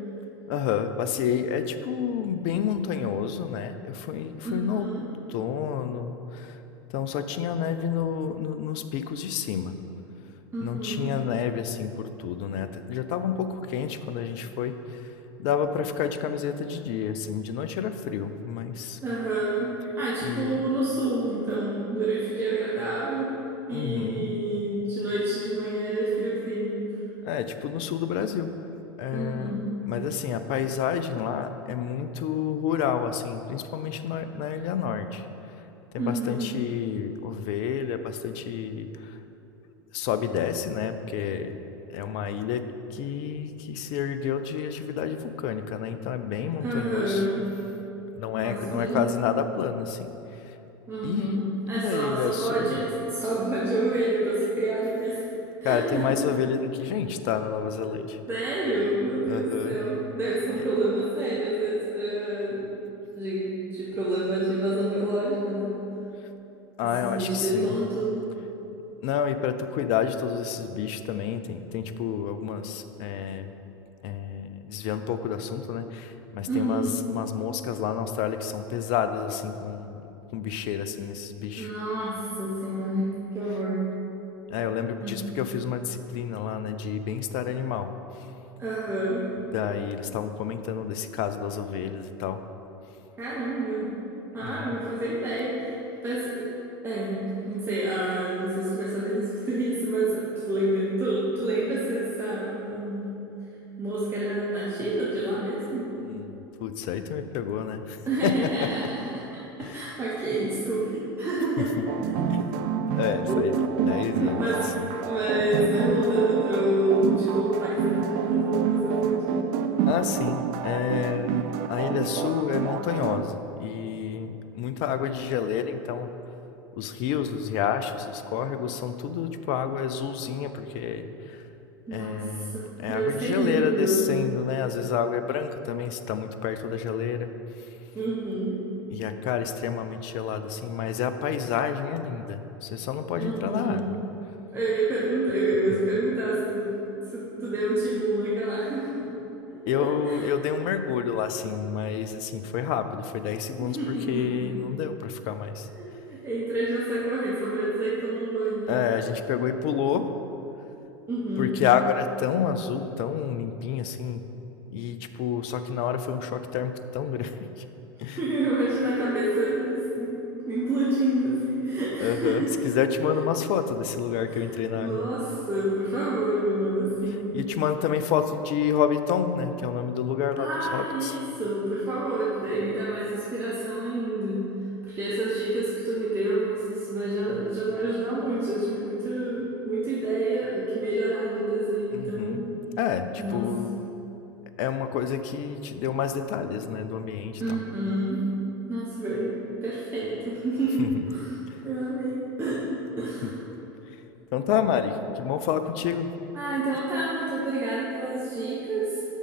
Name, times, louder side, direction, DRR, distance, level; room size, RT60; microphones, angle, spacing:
voice 1, 0.5-4.9 5.3-6.6 6.9-9.8 10.6-15.1 15.4-19.0 20.2-20.6 23.7-24.3 27.2-28.5 29.0-29.6 29.9-35.3 35.9-39.2 39.9-41.5 41.9-42.6 42.9-47.2 48.2-50.1 51.0-51.3 51.7-52.8 55.6-58.2 59.3-59.8 60.6-60.7 66.8-67.8 69.0-73.5 74.0-80.0 80.3-81.7 84.5-87.9 89.5-92.4 94.4-94.7 106.0-108.7 109.6-109.8 111.6-111.7 112.3-112.4 112.9-113.5 113.8-114.9 119.9-126.1 126.8-131.4 131.9-137.3 138.9-144.0 149.7-155.7 158.7-160.1 161.4-164.2 164.7-167.6 168.0-168.2 172.0-175.0 177.3-181.2 191.9-192.5 192.8-194.0 194.6-197.6 200.8-201.0 201.5-201.7 203.2-203.3 203.9-204.0 204.3-206.1, left 8 dB, 45° left, 10 dB, 0.4 m, -29 dB
voice 2, 4.4-5.0 10.5-11.1 19.0-23.3 23.7-26.8 29.1-29.7 36.0-36.5 46.6-47.5 48.4-49.1 50.9-55.2 55.6-56.2 58.3-62.7 63.1-65.7 66.8-68.2 76.5-76.9 81.6-83.1 83.3-83.8 85.0-85.2 88.6-89.2 93.2-93.9 94.3-95.8 96.0-96.5 96.8-103.1 103.8-105.9 108.1-109.2 109.6-110.9 111.2-111.7 113.3-113.7 114.2-114.6 115.0-119.4 131.9-134.2 137.9-138.6 143.2-143.9 144.5-149.0 149.7-150.2 153.6-154.5 155.7-158.7 161.1-161.5 168.1-170.1 170.5-172.5 173.1-173.2 174.3-174.4 174.7-177.4 180.4-184.4 184.9-192.5 193.2-193.5 197.4-198.2 198.7-201.3 201.6-202.6 202.9-203.4 206.3-209.0, right 1 dB, 15° right, -8 dB, 1.3 m, -28 dB
sound 1, 111.9-123.2, right 7 dB, 45° right, 0.4 m, -28 dB
8.1 x 6.3 x 3.7 m, 3.0 s
figure-of-eight pair, 80°, 13 cm